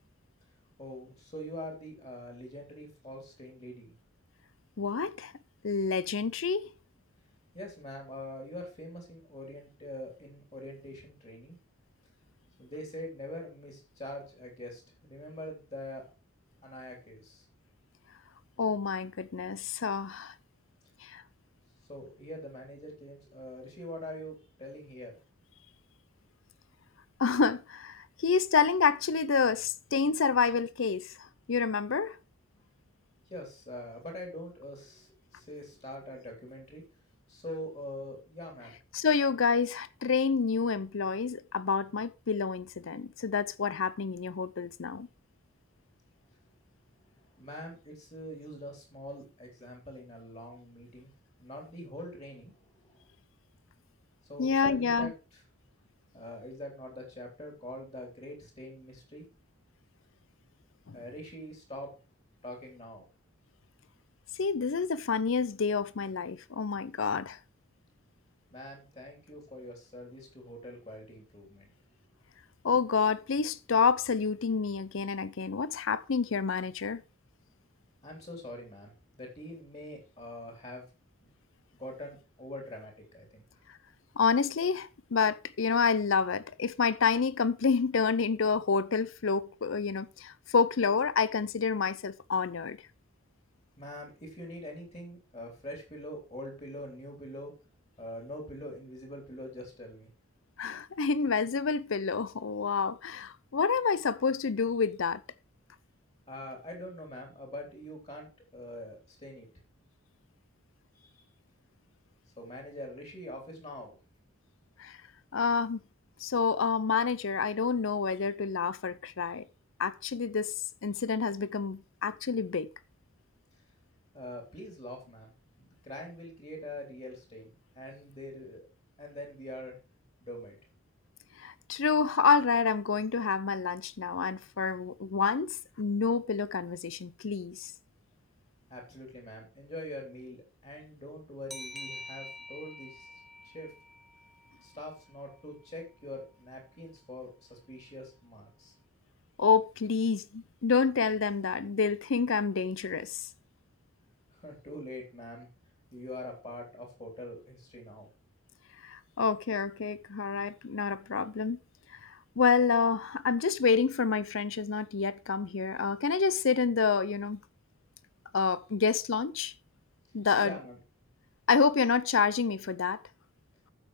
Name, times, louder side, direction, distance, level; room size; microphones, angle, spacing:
voice 1, 0.8-3.9 7.5-11.6 12.6-16.0 16.6-17.4 21.9-25.1 33.3-36.8 37.3-38.8 47.2-51.1 51.4-53.1 54.3-55.4 56.1-59.3 60.9-61.9 62.4-63.1 68.5-71.7 78.0-80.8 81.2-81.3 81.7-83.4 93.8-97.5 98.0-100.1 106.3-109.5 111.1-111.2 112.4-114.0 124.1-125.3 125.6-128.7 129.0-129.8 130.2-130.5 138.7-143.7 144.6-148.7 154.3-155.5 155.9-158.1 170.4-170.8, left 1 dB, 30° left, 3.3 m, -44 dB
voice 2, 4.8-5.3 5.6-6.7 18.6-20.3 21.0-21.2 27.2-32.2 38.9-45.1 54.4-55.1 60.9-61.0 64.4-67.4 72.6-77.0 84.2-92.8 100.6-105.2 114.8-115.0 115.3-115.8 116.2-119.4 119.8-120.5 120.8-122.7 131.4-137.7 149.4-153.3 158.8-161.6 162.0-167.4 168.3-169.5 170.1-170.6 171.5-173.0, left 5 dB, 70° left, 0.5 m, -28 dB
sound 1, 141.5-144.8, left 1 dB, ahead, 0.4 m, -46 dB
9.9 x 7.4 x 4.8 m
head